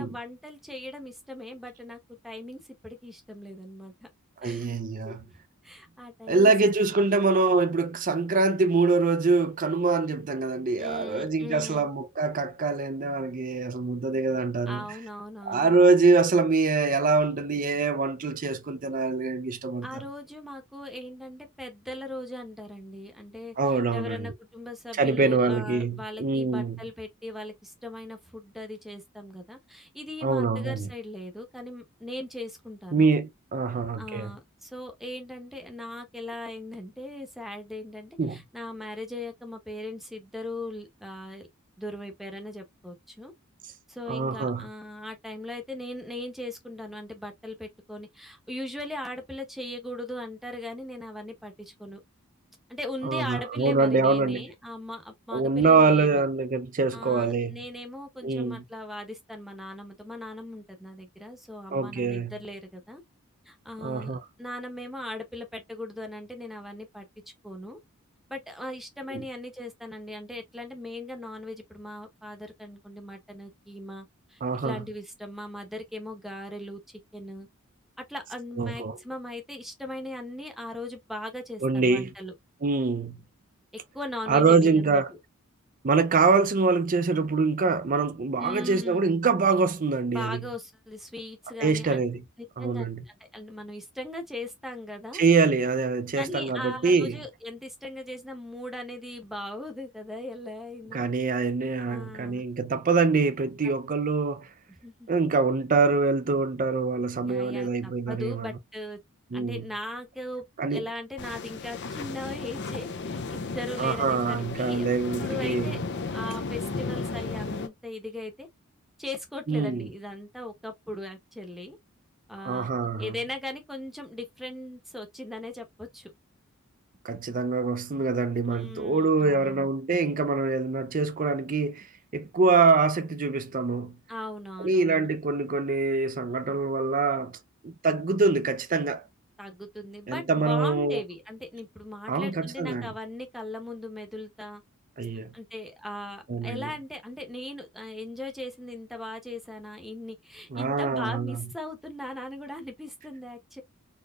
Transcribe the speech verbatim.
వంటలు చేయడం ఇష్టమే. బట్ నాకు టైమింగ్స్ ఇప్పటికి ఇష్టం లేదనమాట. అయ్యయ్యో! ఆ ఇలాగే టైమింగ్స్ చూసుకుంటే మనం ఇప్పుడు సంక్రాంతి మూడో రోజు కనుమ అని చెప్తాం గదండీ! ఆ హ్మ్. రోజు ఇంక అసల హ్మ్. ముక్క, కక్క లేనిదే మనకి అసలు ముద్ద దిగదంటారు. ఆ అవునవునవును. రోజు అసలు మీ ఎలా ఉంటుంది? ఏ ఏ వంటలు చేసుకొని తినాలని ఆ ఇష్టపడతారు? రోజు మాకు ఏంటంటే పెద్దల రోజు అంటారండి. అంటే ఎవరైనా అవునవునండి. కుటుంబ సభ్యులు చనిపోయిన వాళ్ళకి. ఆహ్, వాళ్ళకి హ్మ్. బట్టలు పెట్టి వాళ్ళకిష్టమైన ఫుడ్ అది చేస్తాం గదా! ఇది మా అత్తగారి అవునవునండి. సైడ్ లేదు. కానీ నేను చేసుకుంటాను. మీ ఆహా! ఆ! ఓకే. సో, ఏంటంటే నాకెలా అయిందంటే సాడ్ ఏంటంటే హ్మ్. నా మ్యారేజ్ అయ్యాక మా పేరెంట్స్ ఇద్దరూ ఆహ్, దూరమైపోయారనే చెప్పుకోవచ్చు. సో, ఇంకా ఆహా! ఆహ్, ఆ టైంలో అయితే నేను నేను చేసుకుంటాను. అంటే బట్టలు పెట్టుకొని యూజువల్లీ ఆడపిల్ల చేయకూడదు అంటారు గానీ నేనవన్నీ పట్టించుకోను. అంటే ఉంది ఆహా! ఆడపిల్లే అవునండి. మరి నేనే. అవునండి. ఆ మ మగపిల్లలు ఉన్నవాళ్ళు లేరు. అందుకని ఆ! చేసుకోవాలి. నేనేమో కొంచెం హ్మ్. అట్లా వాదిస్తాను మా నానమ్మతో. మా నానమ్మ ఉంటది నా దగ్గర. సో, అమ్మ, ఓకే. నాన్న ఇద్దరు లేరు గదా! ఆహ్, ఆహా! నానమ్మేమో ఆడపిల్ల పెట్టకూడదు అనంటే నేనవన్నీ పట్టించుకోను. బట్ ఆహ్, హ్మ్. ఇష్టమైనయన్నీ చేస్తానండి. అంటే ఎట్లా అంటే మెయిన్‌గా నాన్ వెజ్ ఇప్పుడు మా ఫాదర్‌కనుకోండి మటను, కీమా ఆహా! ఇట్లాంటివిష్టం. మా మదర్‌కేమో గారెలు, చికెను అట్లా అన్ ఓహో! మాక్సిమం అయితే ఇష్టమైనయన్నీ ఆ రోజు బాగా చేస్తాను వండి. వంటలు. హ్మ్. ఎక్కువ నాన్ ఆ వెజ్జే రోజు మీరన్నట్టు. మనకు కావాల్సిన వాళ్ళకి చేసేటప్పుడు ఇంకా మనం బాగా చేసినా హ్మ్. గూడా ఇంకా బాగొస్తుందండి అది. బాగా వస్తది. స్వీట్స్ గాని టేస్ట్ అంటే అనేది. నిజంగానే అవునండి. అంటే అంటే మనం ఇష్టంగా చేస్తాం గదా! చేయాలి. అదే. అదే. కానీ చేస్తాం ఆ గాబట్టి రోజు ఎంత ఇష్టంగా చేసినా మూడనేది బాగోదు కదా! ఎలా అయినా. కానీ అయన్నీ ఆ! ఆహ్, కానీ ఇంక తప్పదండి. ప్రతి తప్ ఒక్కళ్ళు ఇంకా ఉంటారు, వెళ్తూ ఉంటారు. వాళ్ళ సమయం యాహ్! యాహ్! అనేది అయిపోయిందని తప్పదు. వాళ్ళు బట్ అంటే హ్మ్. నాకు కానీ ఎలా అంటే నాదింకా చిన్న ఏజే. ఇద్దరు ఆహా! లేరనేసరికి ఇంకా ఇప్పుడు ఇంటికి అయితే ఆ ఫెస్టివల్స్ అయ్యి అంత ఇదిగా అయితే హ్మ్. చేసుకోవట్లేదండి. ఇదంతా ఒకప్పుడు యాక్చువల్లీ. ఆహ్, ఆహా! ఏదైనా గానీ కొంచెం డిఫరెన్స్ వచ్చిందనే చెప్పొచ్చు. ఖచ్చితంగా వస్తుంది గదండీ. మనకు హ్మ్. తోడు ఎవరైనా అవును. ఉంటే ఇంకా మనం ఏదైనా చేసుకోవడానికి ఎక్కువ ఆసక్తి చూపిస్తాము. కానీ అవునవునవును. ఇలాంటి కొన్ని కొన్ని సంఘటనల వల్ల తగ్గుతుంది ఖచ్చితంగా. తగ్గుతుంది. ఎంత బట్ మనం బావుండేవి. అంటే ఇప్పుడు అవును. మాట్లాడుతుంటే ఖచ్చితంగా అండి. నాకవన్నీ కళ్ళ ముందు మెదులుతా అయ్యో! అంటే ఆహ్, ఎలా అవునండి. అంటే, అంటే నేను ఆహ్, ఎంజాయ్ చేసింది ఇంత బా చేశానా? ఇన్ని ఇంత బా ఆ! మిస్ అవుతున్నానా అని గూడా అనిపిస్తుంది యాక్చువల్లీ.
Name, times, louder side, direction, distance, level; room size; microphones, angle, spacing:
voice 1, 0.0-4.1 4.4-4.7 5.0-5.2 5.6-6.5 7.1-7.2 10.8-11.9 14.7-15.8 19.8-23.6 23.9-33.1 33.7-41.5 41.8-43.3 43.9-52.0 52.7-56.2 56.9-63.0 63.5-67.1 67.4-67.8 68.3-77.5 78.0-82.3 83.9-85.0 88.4-89.0 90.1-92.0 92.4-95.2 96.1-101.1 101.8-102.4 103.6-103.7 104.8-105.1 107.2-109.0 109.3-110.4 110.7-114.9 115.2-115.8 116.1-118.5 119.0-121.8 122.3-122.7 123.0-126.1 128.5-129.7 134.1-135.1 139.4-144.6 145.3-153.6, left 1 dB, ahead, 1.0 m, -39 dB
voice 2, 4.4-5.2 6.3-14.8 15.5-20.0 23.6-24.3 25.0-26.8 30.2-30.9 32.9-34.3 38.2-38.4 44.1-44.7 53.0-54.4 55.3-57.6 58.2-58.6 61.7-62.3 63.8-64.2 69.1-69.2 74.4-74.8 78.6-79.0 81.6-82.1 82.6-83.2 84.3-85.1 85.8-90.4 91.6-92.2 92.6-93.0 95.1-97.2 100.9-104.5 105.1-108.5 109.3-109.7 110.6-110.8 113.8-115.8 119.5-119.9 122.4-123.1 127.0-131.9 132.1-134.0 134.6-137.4 137.6-139.0 140.1-141.0 142.1-142.9 145.0-145.3 146.3-146.7 150.5-151.5, right 4 dB, 40° right, 0.5 m, -24 dB
sound 1, 111.2-117.7, left 3 dB, 55° left, 0.6 m, -34 dB
4.3 x 3.1 x 2.3 m
head